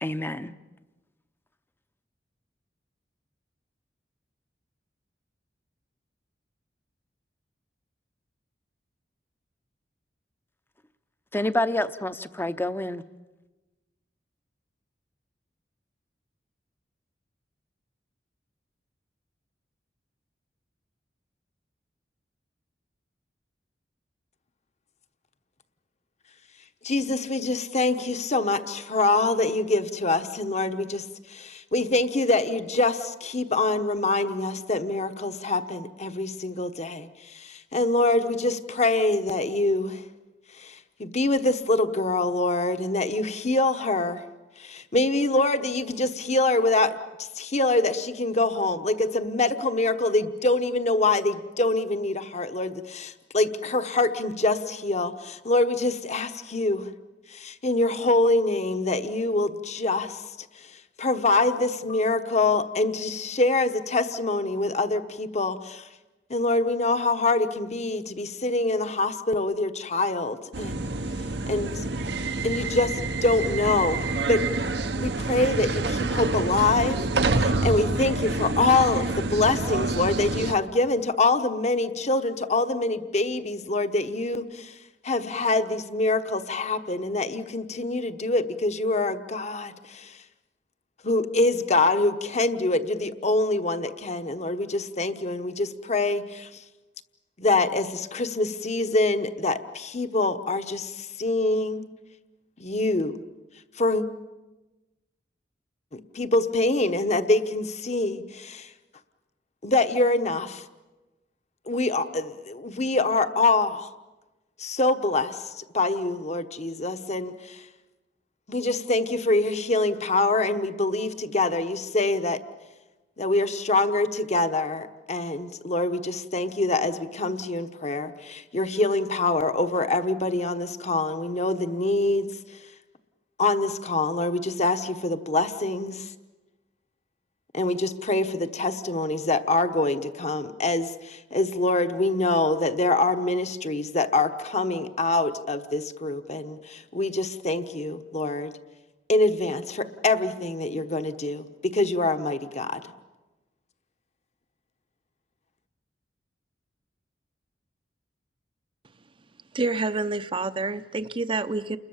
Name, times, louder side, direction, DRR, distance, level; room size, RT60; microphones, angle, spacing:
voice 1, 0.0-0.5 11.3-13.0, left 1 dB, 15° left, 12 dB, 0.8 m, -28 dB
voice 2, 26.8-40.0 40.6-44.2 44.6-56.9 57.3-60.2 61.0-65.9 66.3-70.8 71.5-71.8 72.4-74.0 74.3-74.4 75.0-77.0 77.3-84.7 85.0-90.2 91.0-96.5 97.4-101.9 102.6-103.2 103.8-104.0 105.9-108.7 109.6-110.6 111.7-113.9 114.6-117.6 118.5-122.4 123.2-132.3 133.4-136.1 137.5-148.5 149.1-152.8, left 2 dB, 40° left, 10 dB, 1.1 m, -25 dB
sound 1, 70.5-80.5, right 3 dB, 70° right, 1.1 m, -27 dB
voice 3, 159.5-161.8, right 3 dB, 30° right, 13 dB, 0.7 m, -28 dB
29.0 x 21.5 x 7.3 m, 1.1 s
head